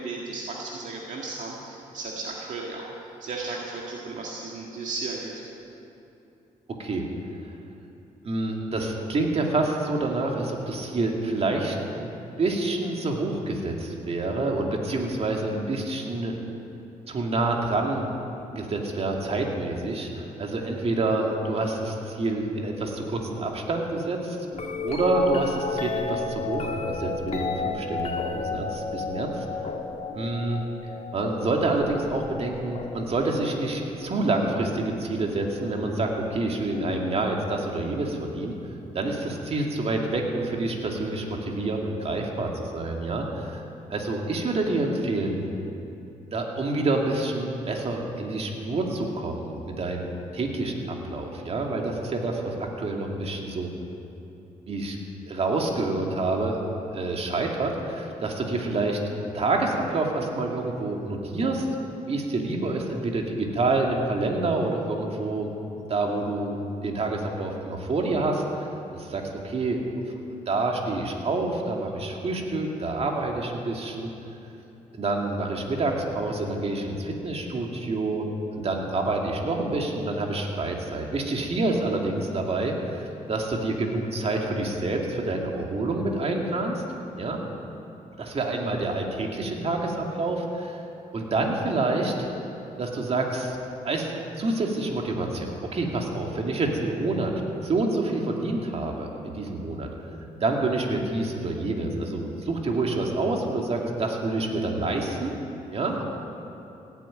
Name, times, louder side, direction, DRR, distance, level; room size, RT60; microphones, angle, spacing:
voice 1, 0.0-2.9 3.2-5.4, right 3 dB, 60° right, -2 dB, 1.9 m, -35 dB
voice 2, 8.2-12.1 12.4-16.4 17.1-18.1 18.5-29.4 30.1-30.6 31.1-43.6 43.9-45.4 46.3-53.7 54.7-55.0 55.2-56.6 56.9-59.0 59.3-65.5 65.9-70.0 70.5-74.1 75.0-86.8 87.2-87.4 88.2-90.8 91.1-92.3 92.8-93.6 93.8-94.1 94.4-97.3 97.6-99.9 100.4-105.3 105.7-106.0, right 2 dB, 45° right, 1 dB, 2.5 m, -27 dB
sound 1, 24.5-34.6 35.6-36.0 36.7-37.7 39.5-39.6, left 4 dB, 50° left, 1.9 m, -33 dB
16.5 x 9.4 x 9.1 m, 2.9 s
cardioid pair, 80°, 14 cm